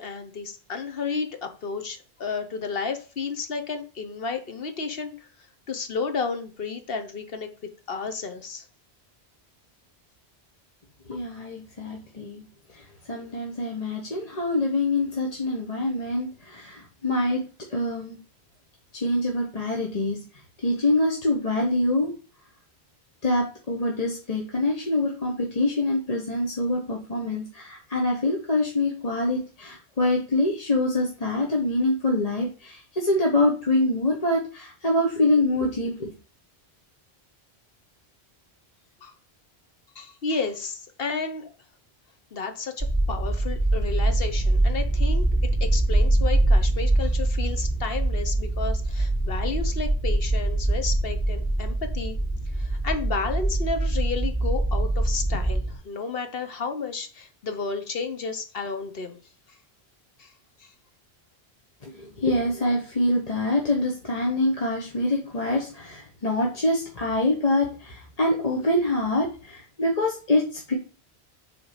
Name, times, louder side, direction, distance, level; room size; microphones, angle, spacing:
voice 1, 0.0-5.1 5.7-7.5 7.9-8.6 39.0-39.1 40.0-41.5 42.3-52.2 52.6-59.2 60.2-60.3, left 4 dB, 65° left, 1.2 m, -32 dB
voice 2, 11.1-12.4 12.7-17.4 17.7-18.2 18.9-20.2 20.6-22.1 23.2-36.1 61.9-70.8, left 2 dB, 40° left, 1.2 m, -25 dB
sound 1, 42.8-55.8, right 1 dB, 5° right, 3.2 m, -23 dB
6.9 x 3.9 x 4.9 m
omnidirectional pair, 1.1 m